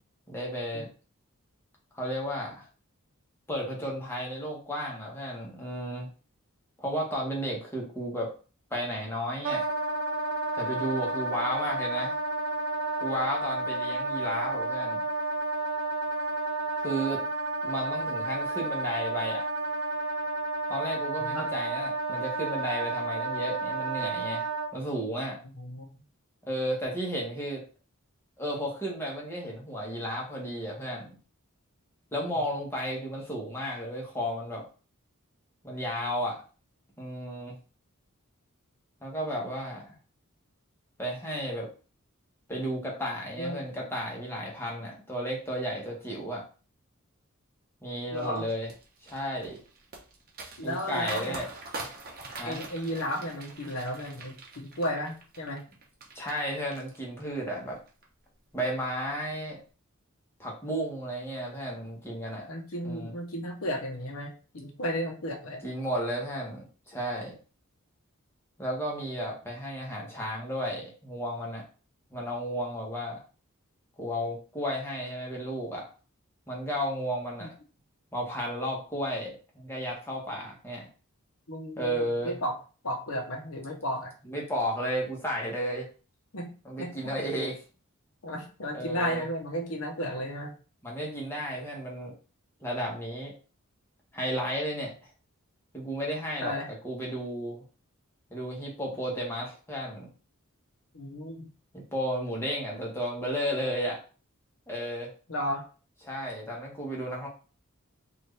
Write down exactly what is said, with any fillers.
ได้ไปเขาเรียกว่าเปิดผจญภัยในโลกกว้างอ่ะเพื่อนอืมเพราะว่าตอนเป็นเด็กคือกูแบบไปไหนน้อยเนี่ยแต่ไปดูคือว้าวมากเลยนะกูว้าวตอนไปเลี้ยงยีราฟเพื่อนคือมันต้องถึงขั้นขึ้นบันไดไปอ่ะตอนแรกกูก็ไม่เข้าใจนะมันจะขึ้นบันไดไปทำไมตั้งเยอะเนี่ยมันเหนื่อยไงมันสูงอ่ะเออแต่ที่เห็นคือเออพอขึ้นไปมันก็เห็นหัวยีราฟพอดีอ่ะเพื่อนแล้วมองลงไปคือมันสูงมากเลยคอมันแบบมันยาวอ่ะอืมแล้วก็แบบว่าไปให้แบบไปดูกระต่ายเนี่ยเพื่อนกระต่ายมีหลายพันอ่ะตัวเล็กตัวใหญ่ตัวจิ๋วอ่ะมีหมดเลยใช่มีไก่ด้วยไอ้ไอ้ยีราฟเนี่ยมันกินอะไรวะมันกินกล้วยไหมใช่ไหมใช่เพื่อนมันกินพืชอ่ะแบบใบไม้ผักบุ้งอะไรเงี้ยเพื่อนกินกันอ่ะมันกินมันกินทั้งเปลือกอย่างนี้ใช่ไหมกินกล้วยได้ทั้งเปลือกเลยกินหมดเลยเพื่อนใช่แล้วก็มีแบบไปให้อาหารช้างด้วยงวงมันอ่ะมันเอางวงแบบว่ากูเอากล้วยให้ใช่ไหมเป็นลูกอ่ะมันก็เอางวงมันอ่ะมาพันรอบกล้วยก็ยัดเข้าปากเนี่ยเออไม่ปอกปอกเปลือกไหมหรือไม่ปอกอ่ะไม่ปอกเลยกูใส่เลยมันไม่กินเอาเองมันกินได้ใช่ไหมมันก็กินทั้งเปลือกเลยนะมันก็กินได้เพื่อนมันระดับนี้ไฮไลท์เลยเนี่ยคือกูไม่ได้ให้หรอกแต่กูไปดูไปดูฮิปโปโปเตมัสเพื่อนฮิปโปหมูเด้งอ่ะตัวตัวเบลเลอร์เลยอ่ะเออรอใช่ตอนนั้นกูไปดูนะครับ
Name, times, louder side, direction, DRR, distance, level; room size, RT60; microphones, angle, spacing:
voice 1, 0.3-0.9 1.9-2.6 3.5-6.1 6.8-8.3 8.7-9.6 10.6-12.1 13.0-15.0 16.8-17.2 17.6-19.4 20.7-24.4 24.7-25.4 26.5-27.6 28.4-31.1 32.1-34.6 35.6-36.4 37.0-37.6 39.0-39.9 41.0-41.7 42.5-46.4 47.8-48.7 49.0-49.6 50.6-51.5 52.4-52.6 56.1-57.8 58.5-59.6 60.4-62.5 62.8-63.1 65.6-67.3 68.6-71.6 72.1-73.2 74.0-75.9 76.5-77.5 78.1-80.9 81.8-82.4 84.3-85.9 86.6-87.6 88.7-89.2 90.8-92.1 92.6-93.3 94.1-94.9 95.7-97.6 98.3-100.1 101.7-104.0 104.7-105.1 106.0-107.3, equal, 10° left, -3 dB, 1.3 m, -33 dB
Wind instrument woodwind instrument, 9.4-24.7, right 2 dB, 70° right, 0.5 m, -31 dB
voice 2, 25.4-25.9 43.4-43.6 48.1-48.5 50.6-51.4 52.4-55.6 62.5-65.7 77.4-77.5 81.5-82.6 82.8-84.1 86.3-86.5 86.8-87.1 88.2-90.5 96.4-96.7 100.9-101.5 105.3-105.7, equal, 80° left, 3 dB, 0.9 m, -34 dB
sound 1, 48.2-56.4 56.7-57.4 57.8-58.0, right 2 dB, 45° right, 0.9 m, -43 dB
4.3 x 2.7 x 3.3 m, 0.36 s
head